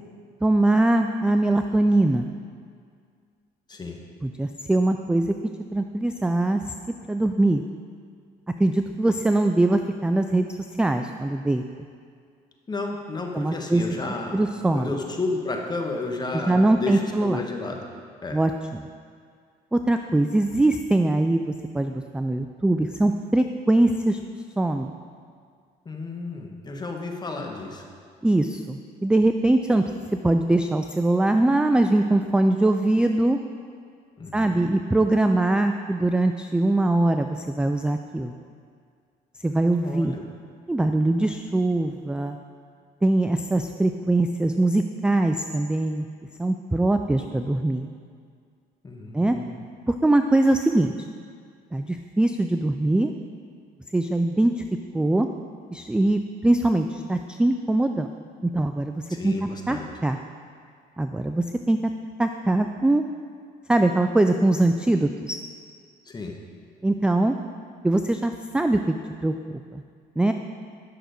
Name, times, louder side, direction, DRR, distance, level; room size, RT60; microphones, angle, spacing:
voice 1, 0.4-2.3 4.2-5.3 5.7-6.6 7.1-7.6 8.6-11.6 13.3-13.8 14.3-14.9 16.5-17.4 18.3-18.9 19.7-24.2 24.6-24.9 28.2-29.8 30.2-33.4 34.3-38.4 39.4-40.1 40.7-42.4 43.0-46.1 46.4-47.9 49.1-49.4 49.9-50.9 51.7-53.1 53.9-54.6 54.9-55.3 55.7-58.1 58.4-59.3 59.7-60.2 61.0-61.8 62.2-63.0 63.7-65.4 66.8-67.4 67.8-68.9 69.2-69.8 70.2-70.3, right 2 dB, 5° right, 6 dB, 0.3 m, -22 dB
voice 2, 12.7-14.4 14.7-17.8 18.2-18.4 25.8-27.8 34.2-34.6 39.8-40.2 48.8-49.6 59.1-59.9 66.1-66.4, left 3 dB, 25° left, 2 dB, 1.2 m, -32 dB
10.5 x 6.1 x 5.2 m, 2.1 s
cardioid pair, 110°, 17 cm